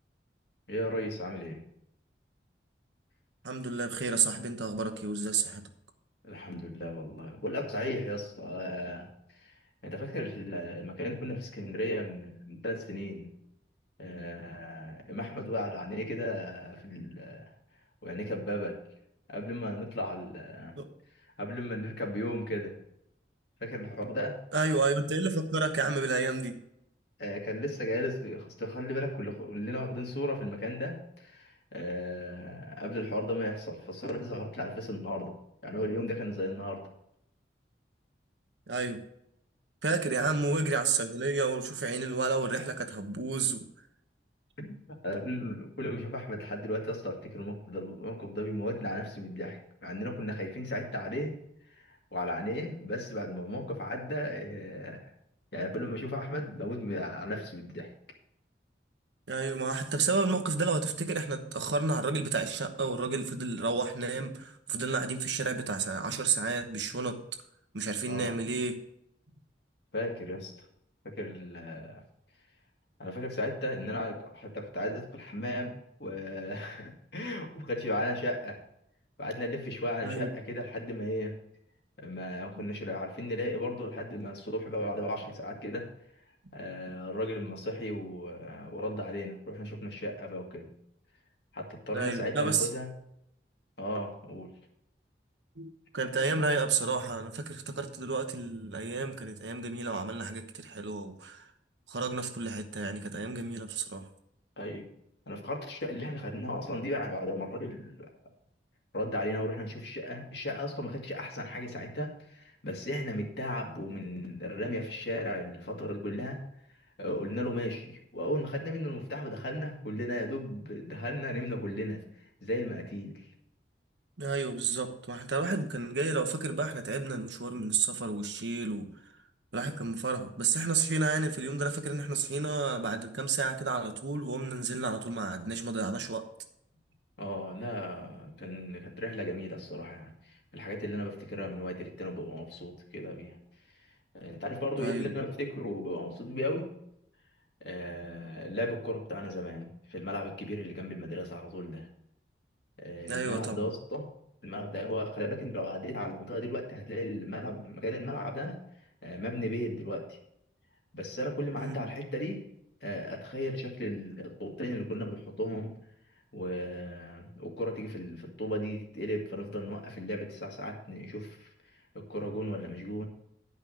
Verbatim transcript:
ايه يا ريس عامل ايه؟ الحمد لله بخير يا صاحبي، انت اخبارك ايه وازاي صحتك؟ الحمد لله والله. بقول لك صحيح يا اسطى، آه، انت فاكر لما كنا كنا في اسكندريه من من ثلاث سنين؟ آه، إمام احمد وقع على عينيه كده في ال- وعينيه كبابه قبل ما نطلع ال- قبل ما نركب بيوم كده. فاكر الحوار ده؟ ايوه ايوه، انت ايه اللي فكرك يا عم بالايام دي؟ آه، كان لسه جالس. اصل خلي بالك، كل- كلنا واخدين صوره في المكان ده آه، قبل الحوار ده ما يحصل. فالصوره دي ظهرت لي على الفيس النهارده، يعني هو اليوم ده كان زي النهارده. ايوه فاكر يا عم، واجري على الصيدليه وشوف عين الولا والرحله كانت هتبوظ و... أنا كل كل ما اشوف احمد لحد دلوقتي اصلا افتكر الموقف ده. الموقف ده بيموتني على نفسي بالضحك، مع اننا كنا خايفين ساعتها عليه وعلى عينيه. بس بعد ما الموقف عدى آه، يعني كل ما اشوف احمد بموت على نفسي بالضحك. ايوه، ما حتى بسبب الموقف ده لو هتفتكر احنا اتاخرنا على الراجل بتاع الشقه، والراجل فضل روح نام. فضلنا قاعدين في الشارع بتاع ساعة عشر ساعات بالشنط، مش عارفين نعمل اه، ايه. فاكر يا اسطى. فاكر ال... انا فاكر ساعتها ان انا حتى كنت عايز ادخل الحمام و وما كانش معانا شقه. وقعدنا نلف شويه على ايوه شقه كده لحد ما ايه، ما كناش عارفين نلاقي برضه لحد ما الصبح بقى بعد عشر ساعات كده. آه، الراجل المصحي و- ورد علينا، رحنا شفنا الشقة بقى وكده. حتى اضطرينا ايوه، لا ساعتها بس ناخدها. اه، قول. كانت ايام رايقه بصراحه. انا فاكر افتكرت دلوقتي الايام كانت ايام جميله، وعملنا حاجات كتير حلوه وخرجنا في كل حته، يعني كانت ايام جميله بصراحه. ايوه، انا افتكرت الشقة اللي احنا خدناها اصلا دي يعني بعد ما الراجل رد علينا ورحنا نشوف الشقة. الشقة اصلا ما كانتش احسن حاجة ساعتها، بس احنا من التعب ومن الرمية في الشارع الفترة دي كلها آه، قلنا له ماشي. واول ما خدنا منه المفتاح ودخلنا كلنا، يا دوب دخلنا نمنا كلنا زي المقاتيل. ايوه بالظبط، ما حتى الواحد كان جاي لو فاكر بقى، احنا تعبنا المشوار من السفر والشيل و... الواحد كان مفرهد، بس احنا صحينا يعني في اليوم ده. انا فاكر ان احنا صحينا بعد كام ساعه كده على طول، وقمنا نزلنا على طول، ما قعدناش ما ضيعناش وقت. اه لا، كان كانت رحلة جميلة الصراحة يعني. الحاجات اللي أنا بفتكرها من وقت للتاني ببقى مبسوط كده بيها. أنت عارف برضه إيه اللي أنا ايوه بفتكره وببقى مبسوط بيه أوي؟ آه، لعب الكورة بتاعنا زمان في الملعب الكبير اللي جنب المدرسة على طول ده. آه، ايوه الملعب ده يا طبعا. اسطى، الملعب ده هو خلي بالك، أنت لو عديت على المنطقة دي دلوقتي هتلاقي الملعب، مكان الملعب ده آه، مبني بيت دلوقتي. بس انا كل ما اعدي على مم. الحته دي آه، اتخيل شكل الطوبتين اللي كنا بنحطهم و... والكره تيجي في ال- في الطوبه دي تتقلب، فنفضل نوقف اللعبه تسع ساعات نشوف الكره جون ولا مش جون.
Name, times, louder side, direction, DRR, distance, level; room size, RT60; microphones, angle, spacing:
voice 1, 0.7-1.6 6.2-9.6 9.8-13.3 14.0-17.5 18.0-18.8 19.3-20.8 21.4-22.8 23.6-24.4 27.2-35.4 35.6-36.9 40.2-40.3 44.6-51.4 51.7-55.1 55.5-57.9 68.0-68.3 69.9-70.7 71.0-72.0 73.0-78.6 79.2-81.4 82.0-85.9 86.5-90.7 91.5-92.9 93.8-94.6 104.6-104.9 105.3-108.1 108.9-116.4 117.0-122.0 122.4-123.3 137.2-143.4 143.8-146.7 147.6-151.9 152.8-154.1 154.4-158.6 159.0-160.2 160.9-162.4 162.8-165.7 166.3-171.5 171.9-173.1, left 1 dB, 70° left, 1 dB, 2.2 m, -36 dB
voice 2, 3.4-5.7 20.8-20.9 24.5-26.6 38.7-39.0 39.8-43.6 59.3-67.2 67.7-68.8 80.0-80.3 82.6-82.7 91.9-92.7 95.6-101.4 101.9-104.1 124.2-128.9 129.5-136.3 144.8-145.1 153.1-153.6 161.6-161.9, right 4 dB, 85° right, 6 dB, 1.2 m, -31 dB
11.0 x 5.5 x 6.3 m, 0.76 s
head